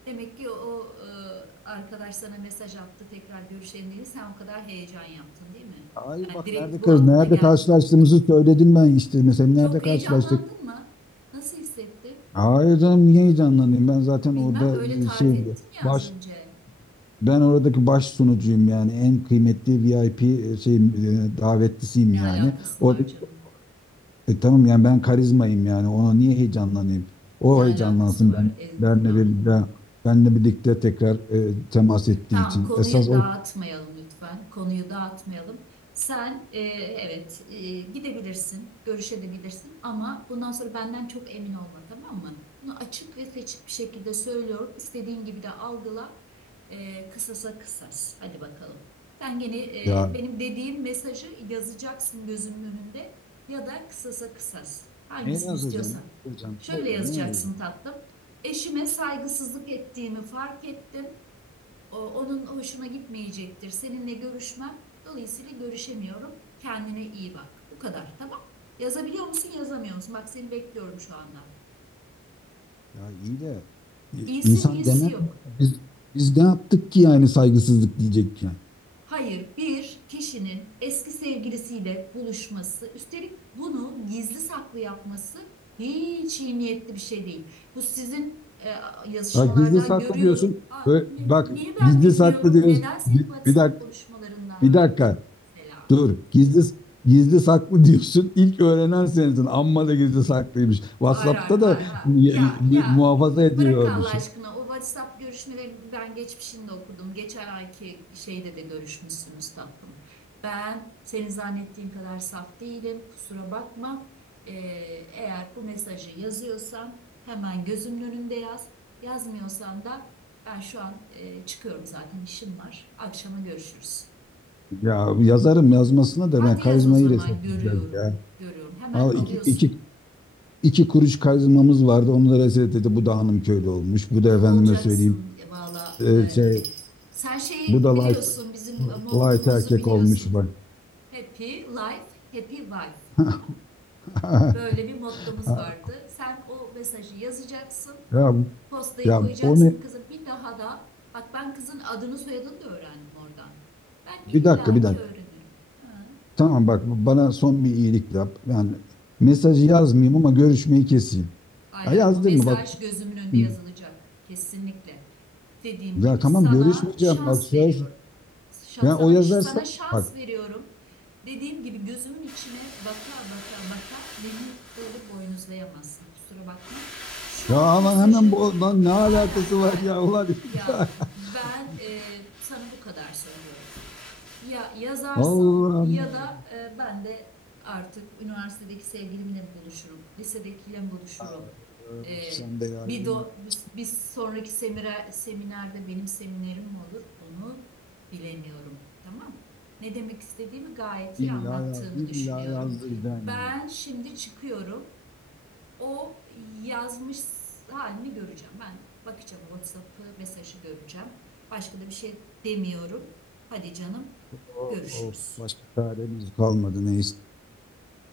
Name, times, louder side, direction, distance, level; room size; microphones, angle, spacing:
voice 1, 0.1-5.9 6.2-7.7 9.6-10.9 11.3-12.3 14.3-16.5 22.1-23.3 27.5-29.3 32.3-35.7 36.0-46.1 46.7-48.9 49.2-53.1 53.5-54.8 55.1-56.1 56.6-58.0 58.4-61.2 61.9-68.4 68.8-71.5 74.2-75.3 79.1-85.5 85.8-94.9 95.5-95.9 101.1-114.1 114.5-118.7 119.0-120.1 120.4-124.0 126.4-128.1 128.4-129.7 134.3-136.7 137.1-140.3 141.1-143.0 143.3-143.6 144.5-148.0 148.7-153.6 154.0-156.2 159.3-159.4 161.7-164.0 164.3-165.1 165.6-167.9 168.5-170.7 171.2-176.9 177.3-178.4 179.0-180.0 180.5-180.9 181.2-183.7 184.4-187.3 187.6-191.5 192.0-192.5 192.8-197.7 198.1-199.4 199.8-203.0 203.2-204.9 205.8-207.3 207.7-211.2 211.5-213.1 213.5-214.2 214.7-215.4, right 3 dB, 80° right, 1.7 m, -34 dB
voice 2, 6.0-10.2 12.3-15.5 15.8-16.1 17.2-22.5 22.8-23.0 24.3-27.0 27.4-28.5 28.8-29.7 30.0-33.2 49.9-50.1 55.3-56.0 56.3-57.3 73.0-73.6 74.1-75.1 75.6-75.8 76.1-78.5 89.3-90.5 90.9-92.8 93.1-93.7 94.6-95.2 95.9-96.7 97.0-104.0 124.7-127.4 127.6-128.2 128.9-129.7 130.6-135.1 136.0-136.6 137.7-138.1 138.8-140.5 143.2-143.4 144.1-144.5 145.5-145.6 148.1-148.5 149.0-149.7 154.3-155.0 156.4-158.8 159.2-161.3 161.8-162.6 163.3-163.5 166.0-167.9 168.8-169.5 169.9-170.0 177.5-180.9 181.2-181.3 185.2-186.0 191.2-191.3 191.9-192.0 192.3-192.9 201.2-203.3 214.5-215.1 215.4-217.1, left 2 dB, 20° left, 0.3 m, -18 dB
sound 1, 135.5-139.9, right 8 dB, 45° right, 1.7 m, -41 dB
sound 2, 172.3-175.5 176.0-176.1 176.5-185.0 186.0-186.3, left 1 dB, 5° left, 1.8 m, -41 dB
10.5 x 5.7 x 5.2 m
head